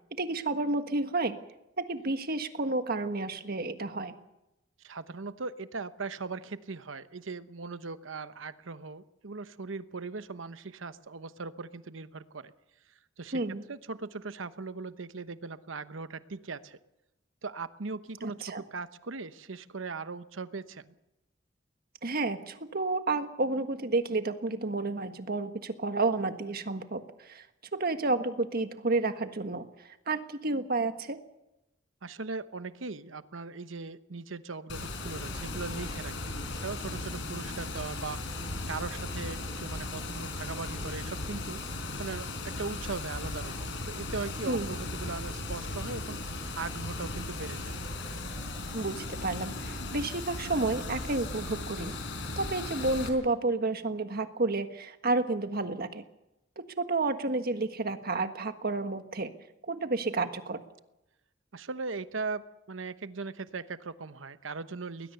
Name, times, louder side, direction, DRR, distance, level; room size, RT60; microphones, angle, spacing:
voice 1, 0.2-1.4 1.8-4.1 13.3-13.6 18.2-18.6 22.0-27.5 27.7-31.2 44.4-44.8 48.7-52.0 52.4-56.0 56.8-59.3 59.6-60.6, right 3 dB, 50° right, 8 dB, 1.5 m, -31 dB
voice 2, 4.8-12.5 13.2-13.4 13.7-16.8 17.4-20.9 32.0-36.1 36.5-47.8 61.5-65.1, right 4 dB, 85° right, 12 dB, 1.0 m, -39 dB
Water, 34.7-53.1, left 2 dB, 70° left, 4.4 m, -37 dB
20.5 x 20.0 x 7.0 m, 0.91 s
head